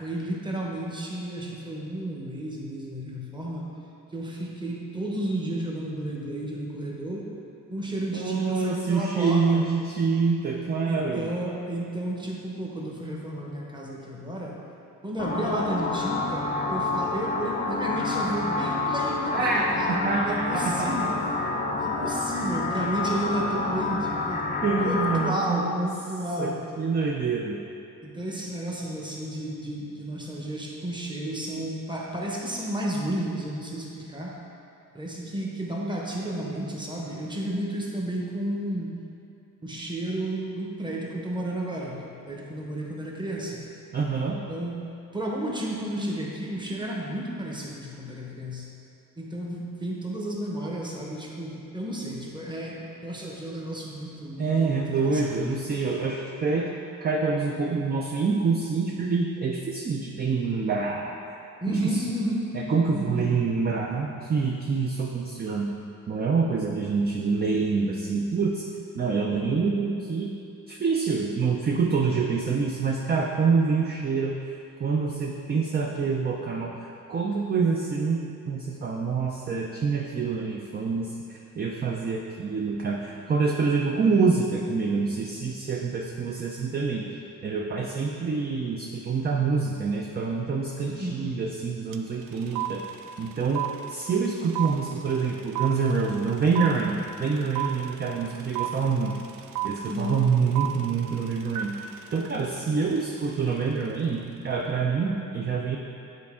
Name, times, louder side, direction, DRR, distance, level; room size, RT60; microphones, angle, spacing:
voice 1, 0.0-3.7 4.1-7.2 7.7-9.6 10.9-14.6 15.0-21.2 21.7-24.5 24.8-26.6 28.0-34.3 34.9-38.9 39.6-43.6 44.5-44.8 45.1-48.7 49.2-55.6 61.6-62.5 62.9-63.3 91.0-91.2 99.8-100.1, right 1 dB, 15° right, -3 dB, 1.0 m, -32 dB
voice 2, 8.1-11.3 19.3-21.2 22.0-22.1 24.6-25.9 26.4-26.5 26.8-27.6 43.9-44.4 54.4-56.7 57.0-61.1 61.7-62.0 62.5-65.7 66.1-68.7 68.9-70.3 70.7-74.3 74.8-76.7 77.1-87.0 87.4-92.8 93.2-99.1 99.6-105.8, right 4 dB, 30° right, -1 dB, 0.4 m, -26 dB
sound 1, 15.2-25.3, left 3 dB, 25° left, 0.4 m, -28 dB
sound 2, 91.9-92.0 92.2-103.4, right 13 dB, 80° right, 0.5 m, -33 dB
9.5 x 4.2 x 3.6 m, 2.7 s
wide cardioid pair, 140°, 32 cm